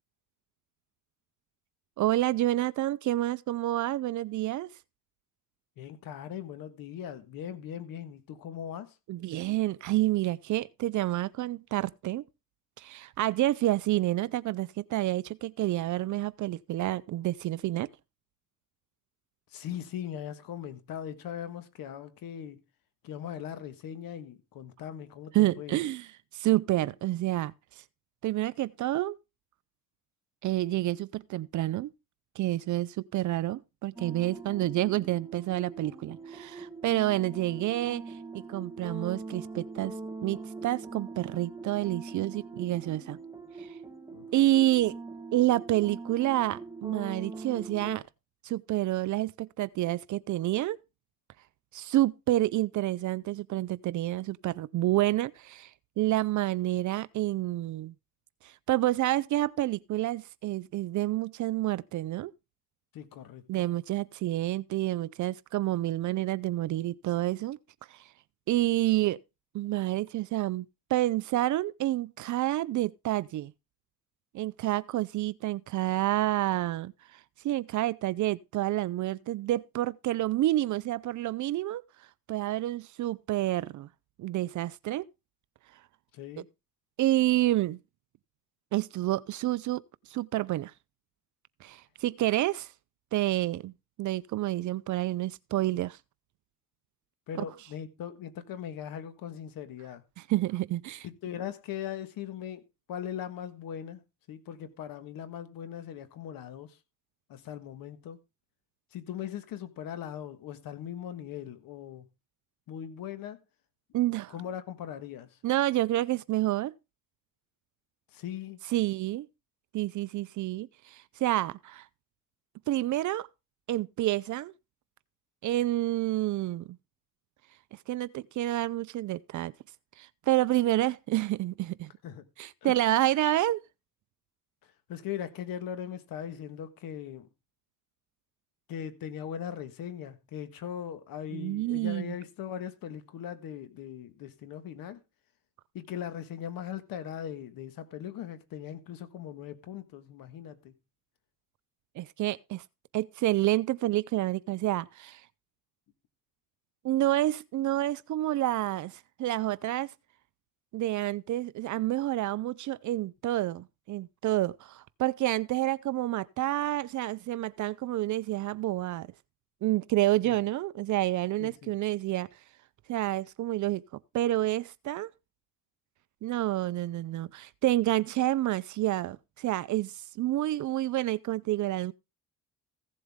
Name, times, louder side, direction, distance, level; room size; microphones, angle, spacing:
voice 1, 2.0-4.7 9.1-12.2 12.8-17.9 25.3-26.1 26.3-27.5 28.2-29.2 30.4-31.9 32.4-38.0 38.3-39.9 40.2-43.2 43.6-43.7 44.3-45.0 45.3-48.0 48.4-50.8 51.7-55.7 56.0-57.9 58.4-62.3 63.5-67.6 67.9-68.0 68.5-69.2 69.5-70.7 70.9-73.5 74.3-76.9 77.4-81.8 82.3-83.9 84.2-85.1 87.0-87.8 88.7-89.8 90.1-90.7 91.6-92.7 93.1-93.7 94.0-96.0 97.4-97.5 100.3-101.1 113.9-114.3 115.4-116.7 118.7-119.3 119.7-121.8 122.7-123.3 123.7-124.5 125.4-126.7 127.9-129.5 130.0-131.9 132.4-133.6 141.3-142.1 152.0-152.6 152.9-155.2 156.8-159.9 160.7-169.1 169.6-172.3 172.9-173.8 174.1-175.1 176.2-181.9, right 15 dB, 60° right, 0.5 m, -28 dB
voice 2, 5.8-8.9 19.5-22.6 23.0-25.8 44.1-44.3 62.9-63.6 86.1-86.5 97.3-100.0 101.0-106.8 107.3-108.2 108.9-112.1 112.7-113.4 114.3-115.4 118.1-118.6 132.0-132.3 132.6-132.7 134.9-137.3 138.7-145.0 145.7-150.8 170.2-170.4 171.4-171.8, left 9 dB, 75° left, 1.6 m, -39 dB
sound 1, 34.0-48.0, right 3 dB, 10° right, 1.0 m, -42 dB
15.5 x 7.6 x 3.6 m
cardioid pair, 100°, 35 cm